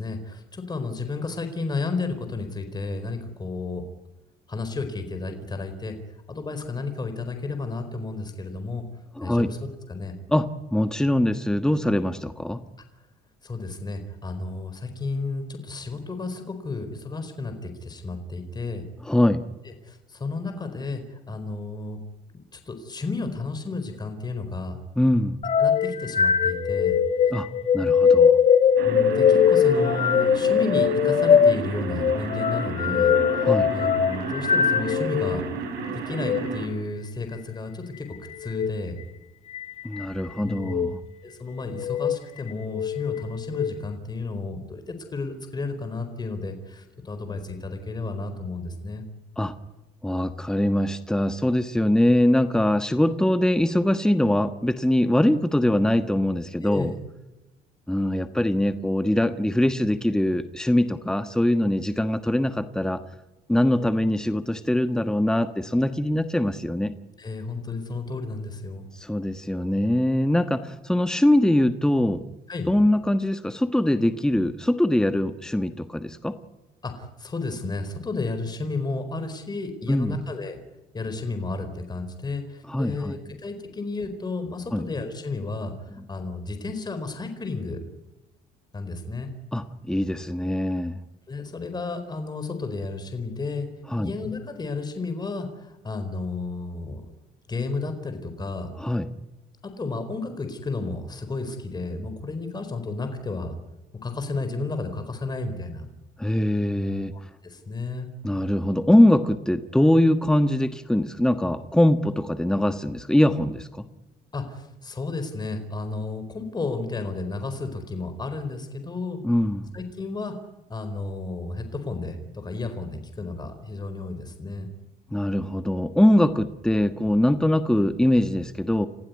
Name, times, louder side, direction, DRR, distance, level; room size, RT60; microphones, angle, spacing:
voice 1, 0.0-3.8 4.5-6.0 6.3-8.8 9.2-9.6 9.9-10.2 13.4-18.9 19.6-22.0 22.5-24.8 25.6-27.0 27.2-27.3 27.8-27.9 28.8-35.4 35.9-38.9 40.4-40.9 41.2-49.0 56.6-56.9 67.2-68.8 72.5-72.7 76.8-80.6 80.9-87.8 88.7-89.3 91.3-93.7 94.0-97.0 97.5-98.7 99.6-103.6 104.0-105.9 107.1-108.1 114.3-119.2 119.7-120.4 120.7-124.7, left 3 dB, 25° left, 8 dB, 4.5 m, -32 dB
voice 2, 9.2-9.5 10.3-12.6 19.0-19.4 25.0-25.4 27.3-27.5 27.7-28.3 33.4-33.7 39.8-41.0 49.4-49.5 50.0-56.9 57.9-63.0 63.5-66.9 69.0-72.2 72.7-76.3 79.9-80.2 82.7-83.1 84.7-84.8 89.5-91.0 93.9-94.1 98.8-99.1 106.2-107.1 108.2-113.8 119.2-119.7 125.1-128.9, left 1 dB, 5° left, 9 dB, 1.4 m, -22 dB
sound 1, 25.4-35.4 36.1-36.4 38.4-38.7 39.5-40.0 40.6-40.9 41.7-42.2 42.7-43.7, left 7 dB, 40° left, 1.5 m, -21 dB
sound 2, 28.8-36.7, right 5 dB, 80° right, 6.0 m, -32 dB
29.5 x 15.5 x 9.7 m, 1.1 s
cardioid pair, 110°, 17 cm